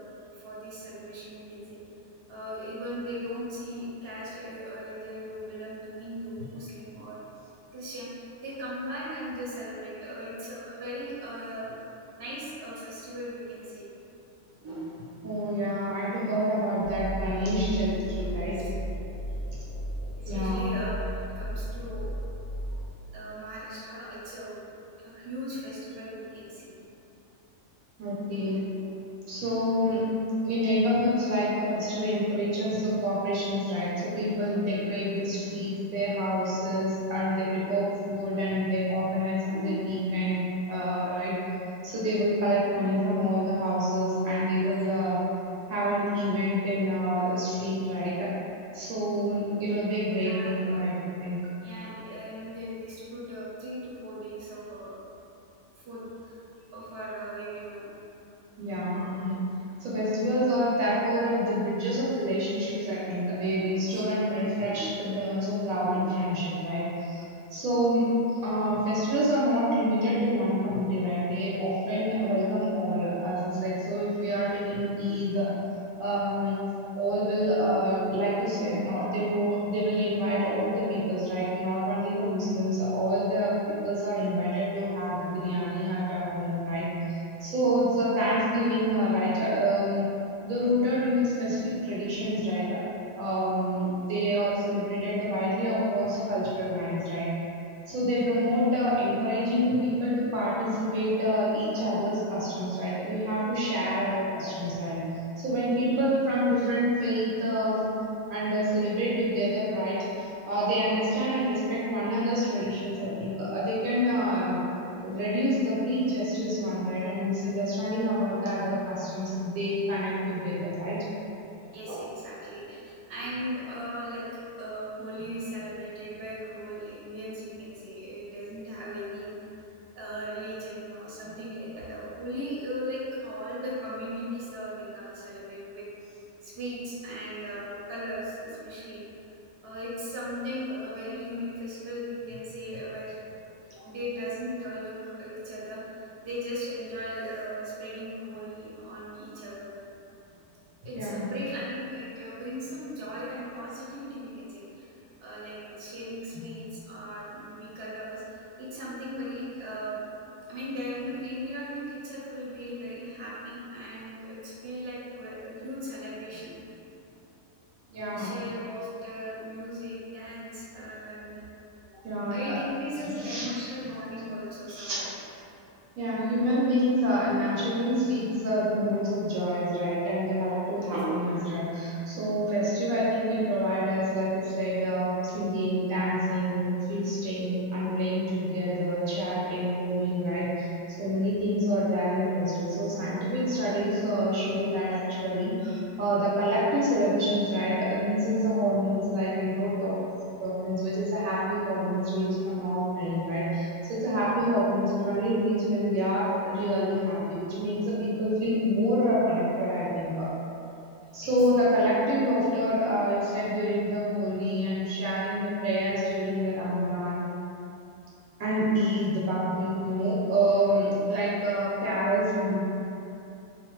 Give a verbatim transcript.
for this celebration, we can say. Uh, even they don't see caste, uh, whether you belong to Hindu, Muslim, or Christian. They combine and they celebrate. Uh, it's a very uh, nice uh, festival, we can say. Oh yeah, I've heard about that Ganesh Chaturthi, right? Yeah. Especially uh, when it comes to uh, Maharashtra, it's a, a huge festival, we can say. Okay. So in neighborhoods like a festival encourages the cooperations, right? So people decorate the streets, their houses, and they prepare food and they organize on the weekend, uh, right? So they will collect money from all the houses and they will uh, have an event in uh, the street, right? So it will be a great Yeah, thing, I would think. yeah, and, and they'll distribute uh, three to four days of uh, food uh, for uh, everyone. Yeah. So festivals are therefore the bridges of relationships, I think. They restore and refresh the bonds of love and friendship, right? So uh, festivals are not limited to one country, right? They often welcome all, as I said. So if we are taking Eid, um, all will, uh, like you said, no, they will they will invite all the peoples, right? Not only the Muslims, all the peoples are invited to have the biryani at our home, right? So it's a Thanksgiving, uh, right? Um, the rooted in the specific traditions, right? Um, they are celebrated widely across cultural lines, right? So they promote uh, encouraging the people to participate uh, each other's customs, right? We have to share our customs, right? So when people from different faith uh, and uh, celebrate together, right? Uh, they understand and respect one another's traditions. I think uh, they can uh, reduce the prejudice one, right, and misunderstanding about the other customs if they connect together, right? Yes, exactly. And uh, like uh, Holi is celebrated by whole Indians, we can say. It doesn't have any uh, religion or something like that. Uh, Holi, uh, like all the communities, uh, they can celebrate with sweets and uh, colors, especially. Uh, it's something a very unique festival, we can say, uh, where they doesn't uh, look each other. They just enjoy uh, spreading holy on each other. It's a Yeah. bring, I mean, it uh, brings some joy and positivity, we can say. Uh, like sharing sweets or maybe colors. It's something very, uh, I mean, the env- environment itself will be very happy and it's feel like a a huge celebration. Yeah. Share laughter, music, dance, uh, and Yeah. it uh, increases emotional bonding also somewhere. Yeah, human beings uh, naturally seeks uh, the most joys, right, and the colorful happiness, right. So festive, I think, will provide us, like I said, uh, singing, dancing, feasting, and playing together, chatting, cooking, right. So many things are there in the festival. So scientific studies uh, show that actually, uh, the collective celebrations, right, releases the hormones like endorphins, which is a happy hormones released from our brain, right. So it's a happy hormones which only release when we are really happy, which makes the people feel more uh, connected, I think. So Yes. the collective laughter, uh, I said during the Holi and sharing the prayers during the Ramadan and Eid, the Baqri, you know, um, like uh, carols and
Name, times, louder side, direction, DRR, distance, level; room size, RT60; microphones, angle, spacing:
voice 1, 0.0-1.8 2.3-11.7 12.2-13.8 18.4-18.8 20.2-22.2 23.1-24.6 25.0-26.7 29.8-30.0 50.2-50.5 51.6-55.0 55.8-56.3 56.7-57.9 105.8-106.0 121.7-124.3 124.6-129.3 130.0-139.0 139.6-143.2 143.7-149.7 150.8-154.9 155.2-160.0 160.5-166.6 168.1-171.4 171.9-172.0 172.3-175.1 211.2-211.9 216.1-216.2, equal, 55° right, -8 dB, 0.8 m, -38 dB
voice 2, 14.6-18.6 20.2-20.6 28.0-28.6 29.3-30.0 30.4-41.3 41.8-45.2 45.7-48.3 48.7-51.4 58.6-59.4 59.8-67.2 67.5-68.1 68.4-75.5 76.0-76.6 77.0-90.1 90.4-92.8 93.2-97.3 97.9-105.0 105.4-107.8 108.3-114.6 115.0-121.0 121.9-122.0 150.9-151.3 167.9-168.3 172.0-172.4 173.2-173.7 174.7-175.0 176.0-199.9 200.4-210.3 211.1-217.2 218.4-222.6, equal, 75° right, -7 dB, 1.1 m, -27 dB
sound 1, 16.8-22.9, equal, 70° left, 0.9 m, -35 dB
2.5 x 2.4 x 3.0 m, 2.8 s
omnidirectional pair, 1.5 m